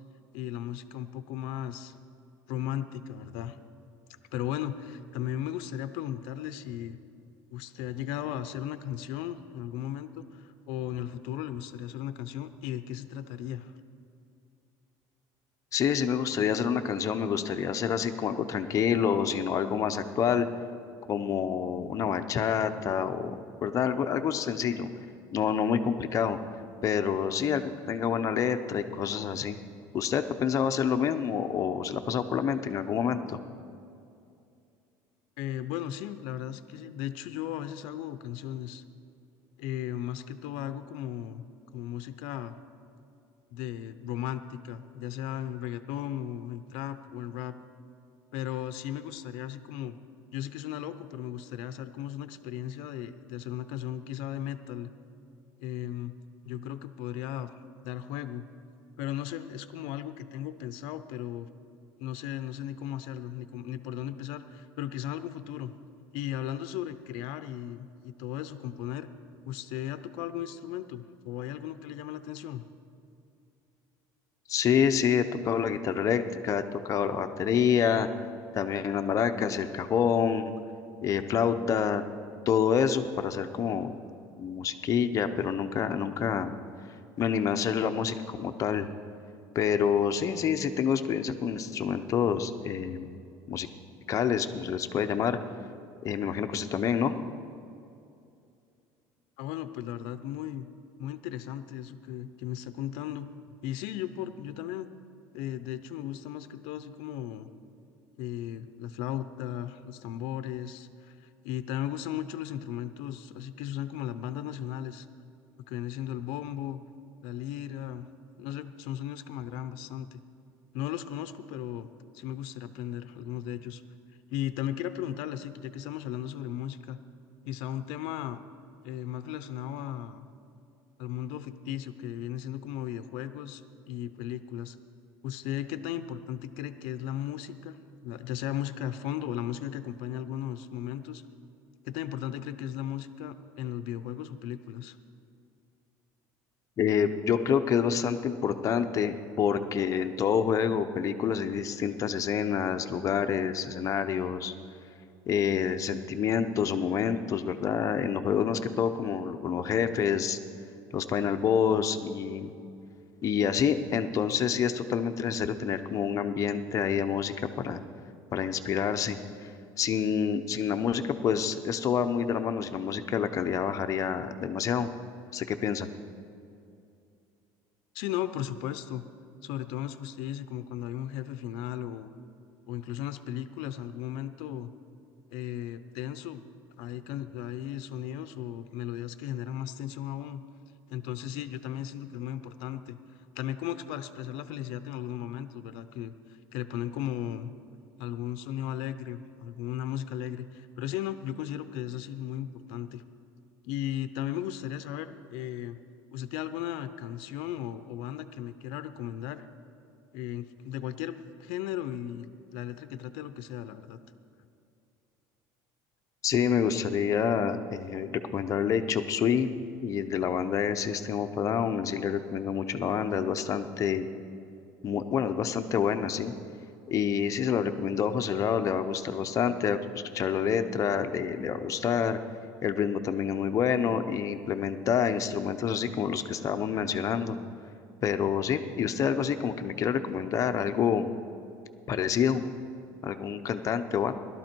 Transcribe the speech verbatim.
y la música un poco más romántica, ¿verdad? Pero bueno, también me gustaría preguntarle si usted ha llegado a hacer una canción en algún momento o en el futuro le gustaría hacer una canción y de qué se trataría. Sí, sí me gustaría hacer una canción, me gustaría hacer así como algo tranquilo, sino algo más actual, como una bachata o, ¿verdad? Algo, algo sencillo, no, no muy complicado, pero sí algo que tenga buena letra y cosas así. ¿Usted ha pensado hacer lo mismo o se le ha pasado por la mente en algún momento? Eh, bueno, sí, la verdad es que sí. De hecho, yo a veces hago canciones. Eh, más que todo hago como, como música de romántica, ya sea en reggaetón o en trap o en rap. Pero sí me gustaría así como, yo sé que suena loco, pero me gustaría saber cómo es una experiencia de, de hacer una canción quizá de metal. Em, yo creo que podría dar juego, pero no sé, es como algo que tengo pensado, pero no sé, no sé ni cómo hacerlo, ni, cómo- ni por dónde empezar, pero quizá en algo futuro. Y hablando sobre crear y, y todo eso, componer, ¿usted ha tocado algún instrumento o hay alguno que le llame la atención? Sí, sí, he tocado la guitarra eléctrica, he tocado la batería, también las maracas, el cajón, eh, flauta, todo eso para hacer como musiquilla, pero nunca, nunca me animé a hacer la música como tal. Pero sí, sí, sí tengo experiencia con instrumentos eh, musicales, como se les puede llamar. Eh, me imagino que usted también, ¿no? Ah, bueno, pues la verdad muy, muy interesante eso que, que me está contando. Y sí, yo, por, yo también, eh, de hecho me gusta más que todo así como eh, la flauta, los tambores, y también me gustan mucho los instrumentos, así que se usan como las bandas nacionales, lo que viene siendo el bombo, la lira, no sé, son sonidos que me agradan bastante. No los conozco, pero sí me gustaría aprender algunos de ellos. Y también quiero preguntarle, así que ya que estamos hablando sobre música, quizá un tema eh, más relacionado a- al mundo ficticio, que viene siendo como videojuegos y películas. ¿Usted qué tan importante cree que es la música, la- ya sea música de fondo o la música que acompaña algunos momentos? ¿Qué tan importante cree que es la música en los videojuegos o películas? Eh, yo creo que es bastante importante porque en todo juego, películas hay distintas escenas, lugares, escenarios, eh, sentimientos o momentos, ¿verdad? En los juegos más que todo como con los jefes, los final boss y, y así. Entonces sí es totalmente necesario tener como un ambiente ahí de música para, para inspirarse. Sin, sin la música, pues esto va muy de la mano. Sin la música la calidad bajaría demasiado. ¿Usted qué piensa? Sí, no, por supuesto. Sobre todo en los que usted dice, como cuando hay un jefe final o, o incluso en las películas, en algún momento eh, tenso, hay, can- hay sonidos o melodías que generan más tensión aún. Entonces sí, yo también siento que es muy importante. También como ex- para expresar la felicidad en algunos momentos, ¿verdad? Que, que le ponen como algún sonido alegre, alguna música alegre. Pero sí, no, yo considero que es así muy importante. Y también me gustaría saber, eh, ¿usted tiene alguna canción o, o banda que me quiera recomendar eh, de cualquier género y la letra que trate de lo que sea, la verdad? Sí, me gustaría eh, recomendarle Chop Suey y de la banda de System of a Down. Sí, le recomiendo mucho la banda, es bastante, mu- bueno, es bastante buena, sí. Y sí, se la recomiendo a ojos cerrados, le va a gustar bastante, va a escuchar la letra, le, le va a gustar. El ritmo también es muy bueno y implementa instrumentos así como los que estábamos mencionando. Pero sí, ¿y usted algo así como que me quiera recomendar, algo parecido, algún cantante o algo?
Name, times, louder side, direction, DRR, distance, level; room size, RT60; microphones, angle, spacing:
voice 1, 0.3-2.0 2.5-3.6 4.3-7.0 7.5-13.7 35.4-38.8 39.6-41.4 41.7-42.6 43.5-47.5 48.3-50.0 50.3-54.9 55.6-56.1 56.4-57.5 57.8-58.5 59.0-61.5 62.0-65.7 66.1-69.1 69.5-72.6 99.4-100.7 101.0-103.3 103.6-104.9 105.3-107.5 108.2-115.1 115.7-116.8 117.2-118.1 118.4-120.2 120.7-121.9 122.1-123.8 124.3-127.0 127.5-128.4 128.8-130.3 131.0-133.6 133.9-134.8 135.2-137.8 138.0-141.2 141.8-145.0 177.9-179.1 179.4-182.1 182.7-184.7 185.3-186.4 186.8-190.4 190.9-193.0 193.4-196.1 196.5-197.5 198.0-203.0 203.6-205.8 206.1-209.5 210.1-214.0, left 11 dB, 80° left, 11 dB, 0.6 m, -36 dB
voice 2, 15.7-20.5 21.1-24.9 25.3-26.4 26.8-29.6 29.9-33.4 74.5-78.1 78.5-80.5 81.0-82.0 82.5-84.0 84.4-86.6 87.2-88.9 89.5-93.1 93.5-93.7 94.1-95.4 96.0-97.1 146.8-154.5 155.3-160.4 160.9-162.5 163.2-167.8 168.3-169.5 169.8-174.9 175.3-175.9 216.2-219.5 219.8-224.1 224.8-226.3 226.9-232.2 232.6-237.4 238.0-241.1 241.9-242.4 243.0-244.1, left 7 dB, 40° left, 8 dB, 0.7 m, -27 dB
17.0 x 12.5 x 4.5 m, 2.6 s
cardioid pair, 135°, 9 cm